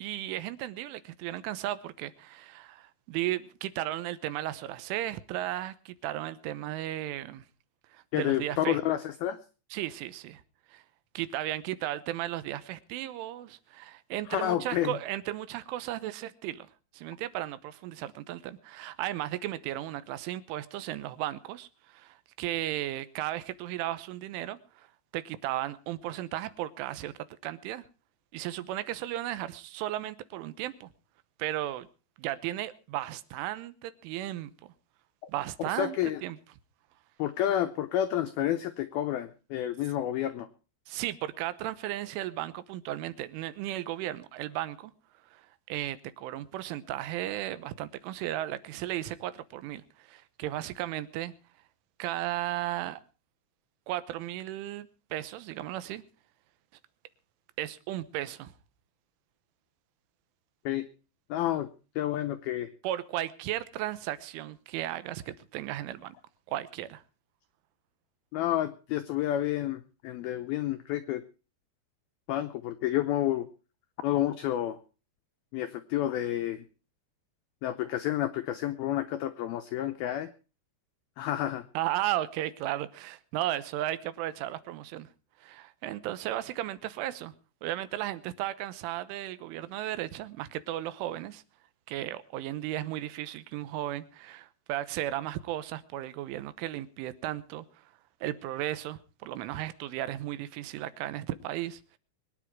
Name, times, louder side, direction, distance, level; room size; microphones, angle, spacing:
voice 1, 0.0-7.5 7.9-8.8 9.7-10.4 10.7-10.8 11.2-16.7 16.9-24.9 25.1-27.1 27.4-27.8 28.3-30.9 31.4-31.9 32.2-34.7 35.3-36.4 40.9-44.9 45.3-51.3 52.0-53.0 53.9-56.0 57.6-58.5 62.8-66.2 66.5-67.0 81.8-85.1 85.4-87.3 87.6-91.4 91.9-97.9 98.2-102.0, right 14 dB, 85° right, 3.5 m, -35 dB
voice 2, 8.1-9.4 14.3-15.0 35.8-36.2 37.2-40.5 60.7-60.9 61.3-61.7 62.0-62.7 68.3-71.2 72.3-73.5 74.0-74.8 75.5-76.7 77.6-80.3 81.2-81.7, left 12 dB, 85° left, 2.1 m, -30 dB
23.0 x 9.9 x 4.6 m
omnidirectional pair, 5.5 m